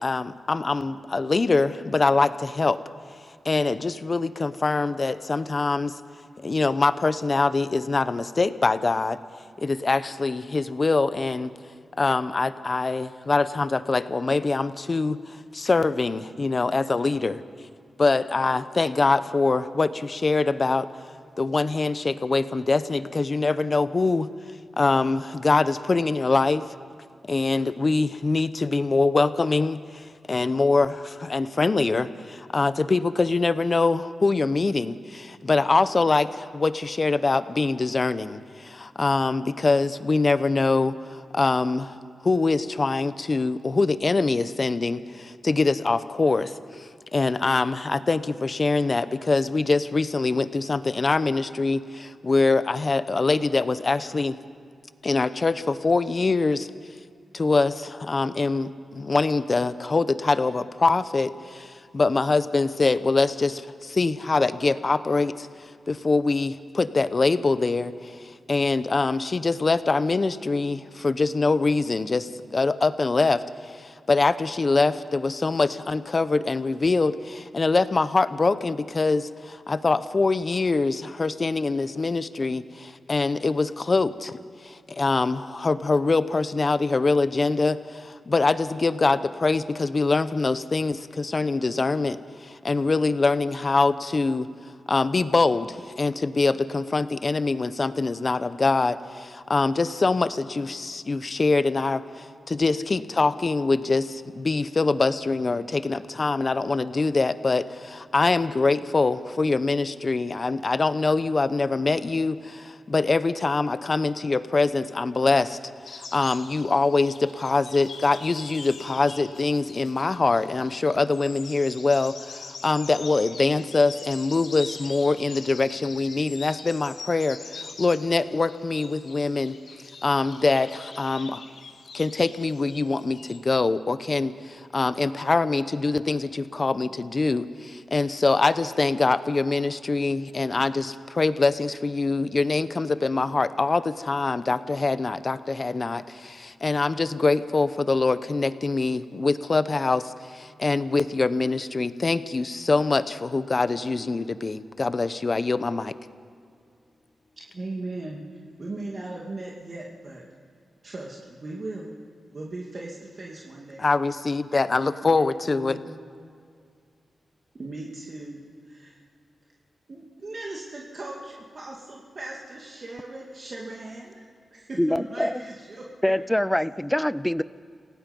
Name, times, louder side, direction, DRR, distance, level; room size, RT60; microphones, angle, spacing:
voice 1, 0.0-2.8 3.4-6.0 6.4-9.2 9.6-11.5 12.0-17.4 18.0-20.9 21.4-24.3 24.8-26.6 27.2-30.0 30.3-41.9 42.2-54.4 55.0-56.7 57.3-65.5 65.9-73.4 73.7-84.4 84.6-94.5 94.9-115.6 115.9-129.6 130.0-131.4 131.9-155.9 163.8-165.8, left 3 dB, 40° left, 13 dB, 0.8 m, -24 dB
sound 1, 115.9-133.4, left 4 dB, 70° left, 1.7 m, -43 dB
voice 2, 157.5-160.2 160.8-161.9 162.3-163.9 165.1-166.0 167.6-169.0 169.9-174.2 174.5-175.9, right 2 dB, 45° right, -2 dB, 2.4 m, -38 dB
voice 3, 174.8-175.3 176.0-177.4, left 1 dB, 5° left, 16 dB, 0.5 m, -24 dB
29.0 x 17.5 x 5.4 m, 2.3 s
cardioid pair, 80°, 0 cm